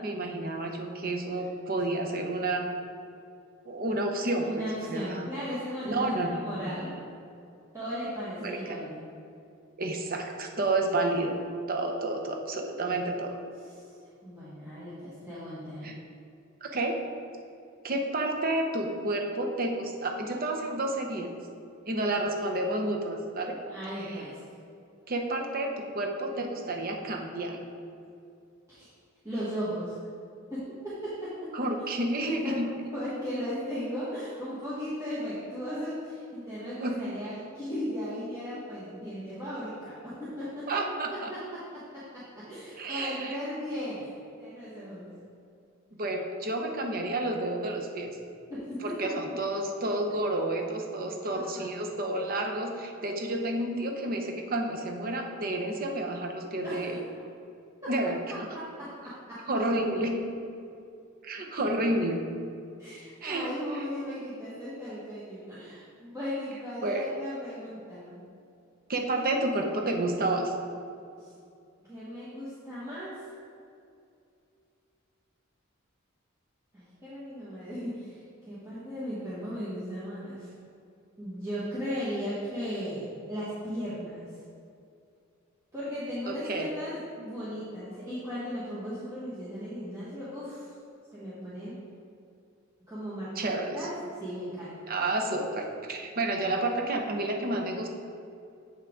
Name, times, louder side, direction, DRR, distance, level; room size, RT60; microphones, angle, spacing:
voice 1, 0.0-2.7 3.7-4.6 4.9-5.3 5.8-6.8 8.4-8.6 9.8-11.3 11.7-13.4 15.8-15.9 16.6-17.0 17.8-21.3 21.9-23.6 24.0-24.2 25.1-27.6 31.5-32.7 36.8-37.0 40.7-41.3 42.8-43.4 46.0-48.1 48.8-57.0 57.9-58.2 59.5-60.2 61.2-62.2 63.2-63.8 66.8-67.1 68.9-70.5 86.3-86.7 93.4-93.8 94.9-97.9, right 2 dB, 45° right, 2 dB, 0.8 m, -30 dB
voice 2, 4.4-6.9 7.7-9.0 13.6-13.9 14.2-16.0 23.7-24.3 28.7-28.8 29.2-30.0 30.5-31.5 32.3-32.5 32.9-40.6 41.3-44.1 44.4-45.1 48.5-49.2 51.5-51.6 56.6-57.2 57.8-58.1 58.5-58.9 59.3-59.4 62.8-68.2 71.2-71.3 71.9-73.2 76.7-78.2 78.5-80.5 81.2-84.2 85.7-90.7 91.1-91.7 92.9-93.9 94.2-94.7, equal, 15° right, -12 dB, 1.5 m, -36 dB
7.4 x 5.8 x 3.6 m, 2.5 s
head